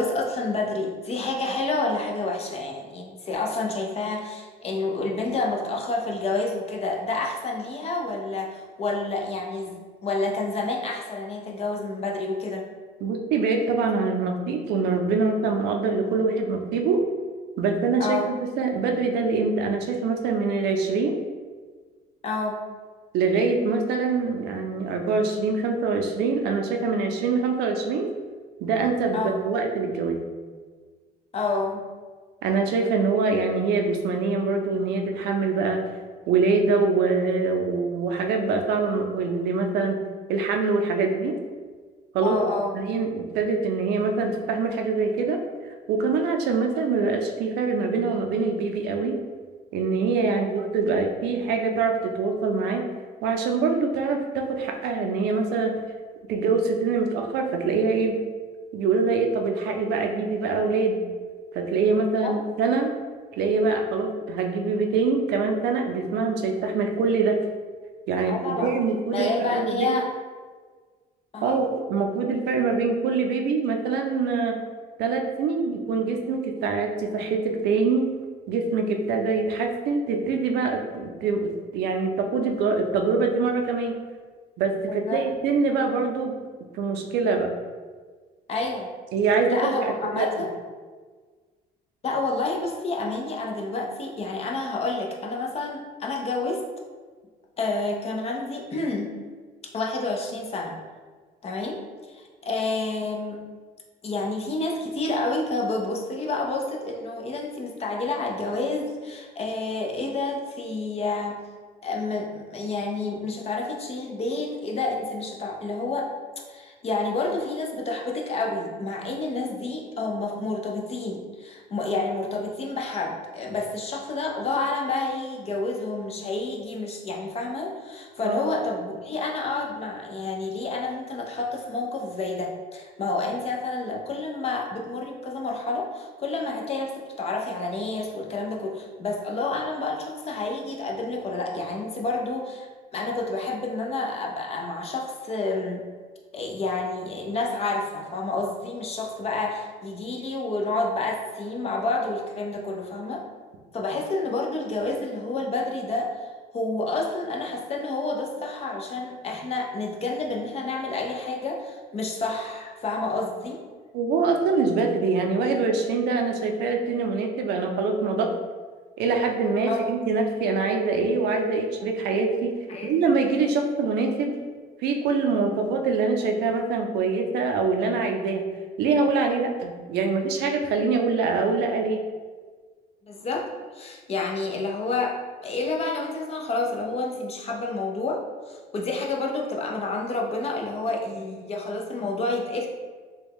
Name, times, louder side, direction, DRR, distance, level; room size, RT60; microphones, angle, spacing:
voice 1, 0.0-9.8 10.0-12.7 18.0-18.3 22.2-22.6 29.1-29.4 31.3-31.8 42.2-42.8 50.3-50.4 62.2-62.3 68.3-68.7 69.1-70.0 71.3-71.6 84.9-85.2 88.5-88.9 89.5-90.5 92.0-96.6 97.6-99.1 99.7-100.8 101.4-101.8 102.1-103.4 104.0-111.4 111.8-116.1 116.5-145.8 146.3-153.2 153.7-156.1 156.5-163.6 169.6-169.9 172.7-172.9 183.0-183.5 183.7-185.1 185.4-192.7, left 3 dB, 35° left, 0 dB, 0.6 m, -29 dB
voice 2, 13.0-17.1 17.6-21.2 23.1-28.1 28.6-30.2 32.4-35.8 36.3-41.4 42.1-42.4 42.7-45.4 45.9-49.2 49.7-52.9 53.2-55.8 56.3-58.2 58.7-61.0 61.5-62.9 63.4-67.5 68.1-70.0 71.4-74.6 75.0-78.1 78.5-83.9 84.6-86.4 86.7-87.5 89.1-90.3 128.2-128.4 163.9-168.3 169.0-172.5 172.8-174.4 174.8-178.4 178.8-182.0, right 4 dB, 80° right, 4 dB, 0.5 m, -24 dB
3.4 x 2.2 x 3.4 m, 1.5 s
cardioid pair, 110°, 17 cm